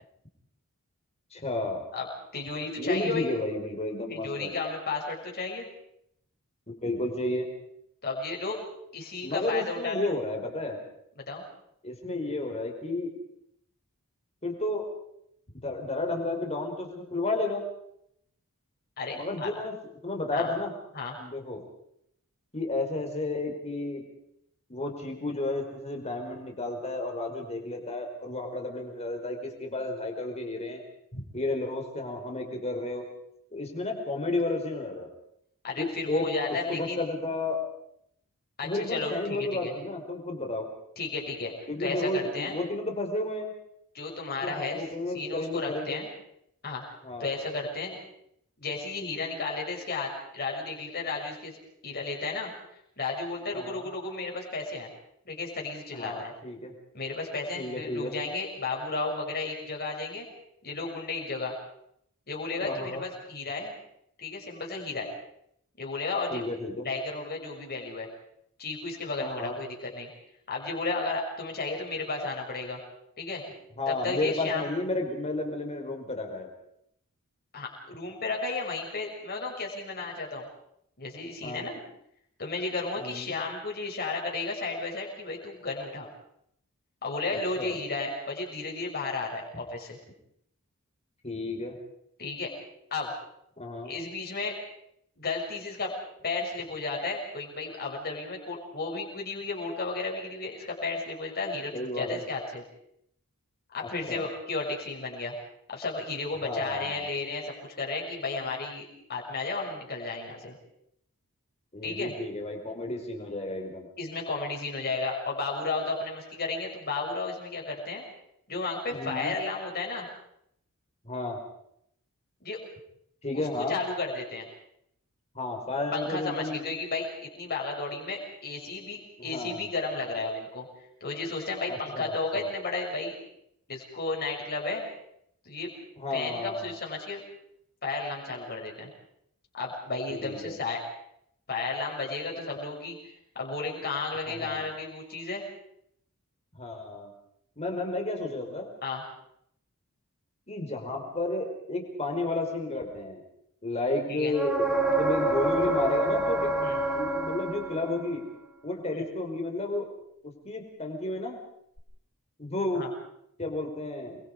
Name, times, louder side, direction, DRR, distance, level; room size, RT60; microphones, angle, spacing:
voice 1, 1.3-1.8 2.8-4.5 6.7-7.5 9.2-10.8 11.8-13.1 14.4-14.9 15.6-17.6 19.1-19.7 20.0-20.7 21.2-21.6 22.5-24.0 24.7-30.8 31.3-33.0 33.5-35.1 35.8-36.3 36.7-37.6 38.6-40.7 41.7-43.5 44.4-46.0 47.0-47.3 53.5-53.9 55.9-56.7 57.6-58.1 62.6-63.0 66.3-66.9 69.2-69.6 73.8-76.5 81.4-81.7 83.0-83.3 87.6-87.8 91.2-91.7 93.6-93.9 101.7-102.2 104.1-104.2 106.4-106.9 111.7-113.9 118.9-119.3 121.0-121.4 123.2-123.8 125.3-126.6 129.2-129.6 131.7-132.4 136.0-136.7 140.1-140.6 144.3-144.7 146.5-147.1 147.6-148.7 150.5-153.2 153.6-154.7 155.0-156.5 156.9-158.2 158.6-159.9 160.2-161.4 162.4-162.8 163.4-164.2, left 2 dB, 30° left, 2 dB, 4.9 m, -32 dB
voice 2, 2.3-3.3 4.1-5.6 8.0-8.6 8.9-10.1 11.2-11.4 19.0-19.5 20.3-20.5 20.9-21.1 31.1-31.2 35.6-37.0 38.6-39.7 41.0-41.5 41.8-42.6 43.9-44.8 45.1-46.1 46.6-46.8 47.2-48.0 48.6-51.5 51.8-52.5 53.0-54.9 55.2-56.3 56.9-60.3 60.6-61.5 62.3-63.8 64.2-65.1 65.8-66.4 66.8-68.1 68.6-70.1 70.5-72.8 73.2-73.4 73.9-74.7 77.5-80.5 81.0-81.8 82.4-86.1 87.0-90.0 92.2-92.5 92.9-93.1 93.8-94.6 95.2-95.9 96.2-102.6 103.7-105.3 105.7-110.6 111.8-112.1 114.0-118.0 118.5-120.1 122.4-122.6 123.3-124.5 125.9-130.7 131.0-133.2 133.7-134.8 135.4-135.7 136.1-137.2 137.8-138.9 139.5-140.8 141.5-143.0 143.3-145.4 148.8-149.0 154.1-154.3 156.6-156.8 158.9-159.1 162.7-162.9, left 3 dB, 45° left, -1 dB, 6.8 m, -33 dB
sound 1, 154.3-158.1 161.8-161.9, right 2 dB, 5° right, 3.9 m, -27 dB
29.0 x 23.0 x 5.0 m, 0.73 s
head